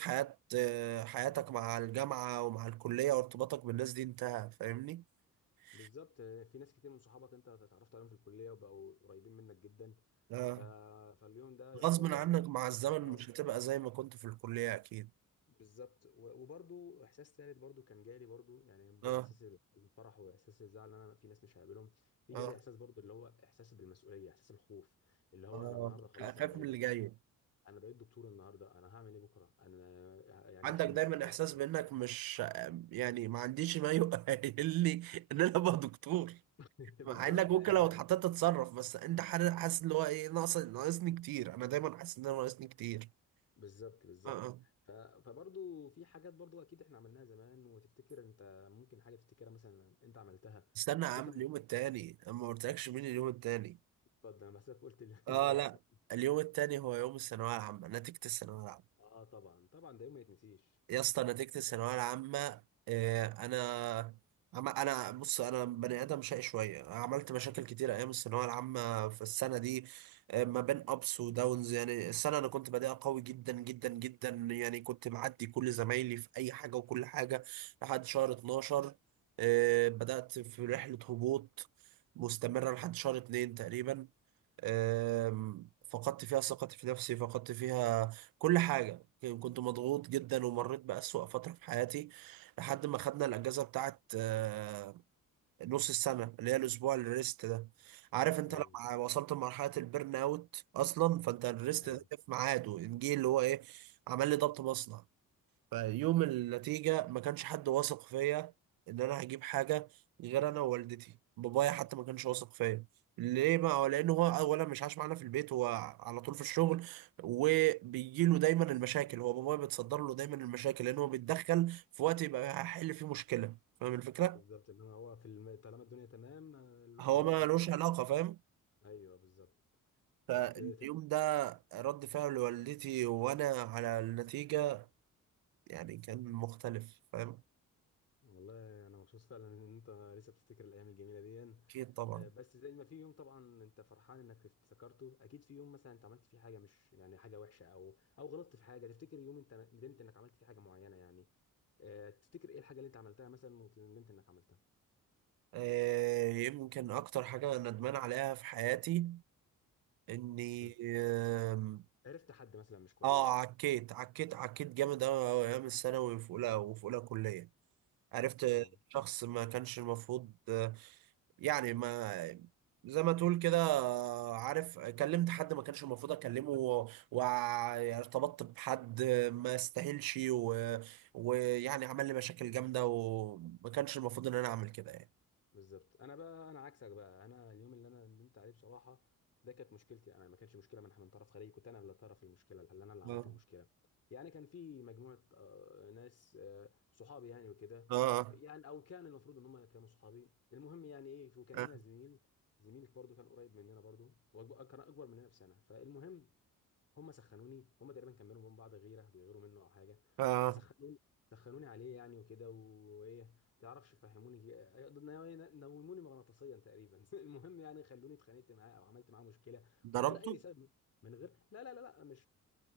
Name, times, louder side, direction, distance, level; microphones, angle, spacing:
voice 1, 0.0-5.0 5.7-5.9 10.3-10.6 11.8-15.1 19.0-19.3 22.3-22.5 25.5-27.1 30.6-36.4 37.1-43.1 44.3-44.5 50.8-53.8 55.3-55.7 56.1-58.8 60.9-62.6 62.9-64.2 64.5-78.9 79.4-81.7 82.2-84.1 84.6-95.0 95.6-105.0 105.7-108.5 108.9-109.9 110.2-112.9 113.2-124.4 127.0-128.4 130.3-134.9 135.7-137.4 141.7-142.2 155.5-159.2 160.1-161.8 163.0-167.5 168.1-171.0 171.4-172.5 172.8-185.0 193.1-193.2 197.9-198.3 201.5-201.7 210.2-210.6 219.9-220.4, right 16 dB, 90° right, 0.7 m, -35 dB
voice 2, 5.7-10.0 10.6-12.4 13.0-13.3 15.5-22.0 22.3-26.8 27.6-31.6 36.6-37.9 43.6-44.4 44.9-50.7 51.1-51.4 54.2-55.7 59.0-60.7 98.4-98.9 101.8-102.1 124.3-127.6 128.8-129.5 130.3-130.9 138.2-141.8 142.1-151.3 151.8-154.6 160.6-160.7 162.0-163.3 168.5-168.8 185.5-189.0 189.4-193.7 194.1-197.9 198.3-202.2 202.6-206.3 206.9-211.0 211.3-220.7 221.0-222.3, left 6 dB, 45° left, 3.0 m, -53 dB
cardioid pair, 105°, 34 cm